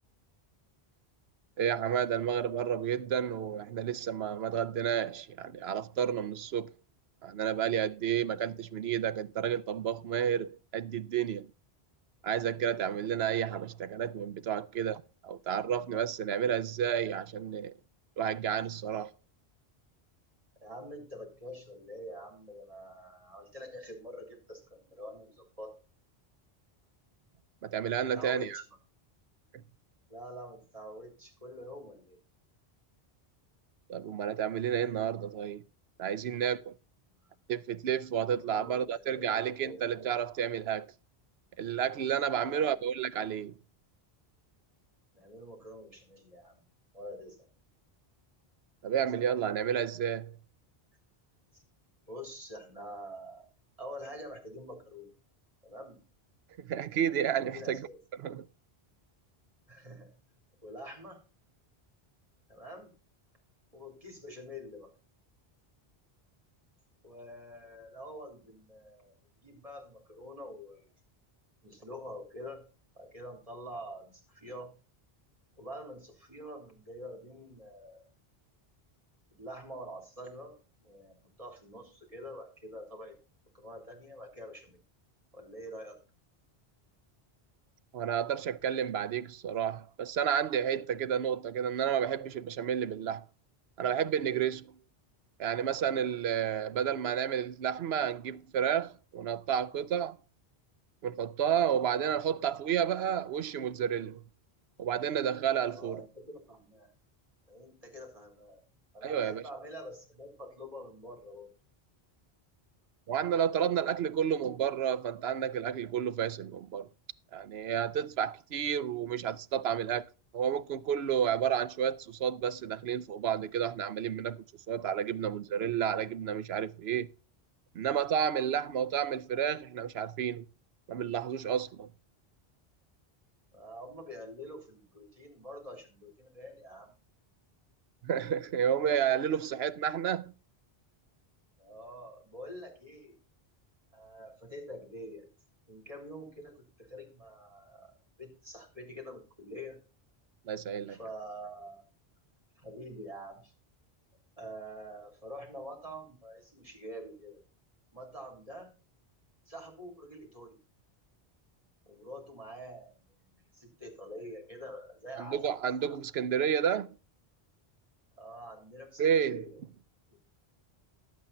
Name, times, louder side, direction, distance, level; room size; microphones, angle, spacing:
voice 1, 1.6-6.7 7.2-11.5 12.2-17.7 18.2-19.1 27.6-28.6 33.9-35.6 36.0-36.7 37.5-40.9 41.6-43.5 48.8-50.4 56.6-57.9 58.2-58.5 87.9-93.2 93.8-94.8 95.4-100.2 101.0-104.2 104.8-106.0 109.0-109.4 113.1-116.9 117.3-120.1 120.3-127.1 127.7-130.5 130.9-131.9 138.0-140.3 150.5-151.0 165.2-167.0 169.0-169.4, right 9 dB, 75° right, 0.9 m, -31 dB
voice 2, 8.3-8.8 20.6-25.8 28.2-28.6 30.1-32.2 37.0-37.4 38.4-39.9 42.4-42.9 45.1-46.6 46.9-47.5 49.9-50.0 51.5-51.6 52.1-53.5 53.8-55.1 55.6-56.0 57.5-58.0 59.7-60.1 60.6-61.2 62.5-62.9 63.7-64.9 67.0-70.9 71.6-72.7 73.0-74.8 75.6-78.1 79.3-83.2 83.5-84.8 85.3-86.0 96.5-97.1 105.7-106.9 107.5-108.6 108.9-111.5 133.5-137.0 141.6-143.2 143.9-145.3 145.7-149.8 150.9-151.9 152.6-153.5 154.4-157.4 157.9-158.7 159.5-160.6 161.9-165.4 165.9-166.0 168.2-169.6 170.1-170.3, equal, 35° right, 3.7 m, -46 dB
12.0 x 8.3 x 4.2 m
omnidirectional pair, 1.1 m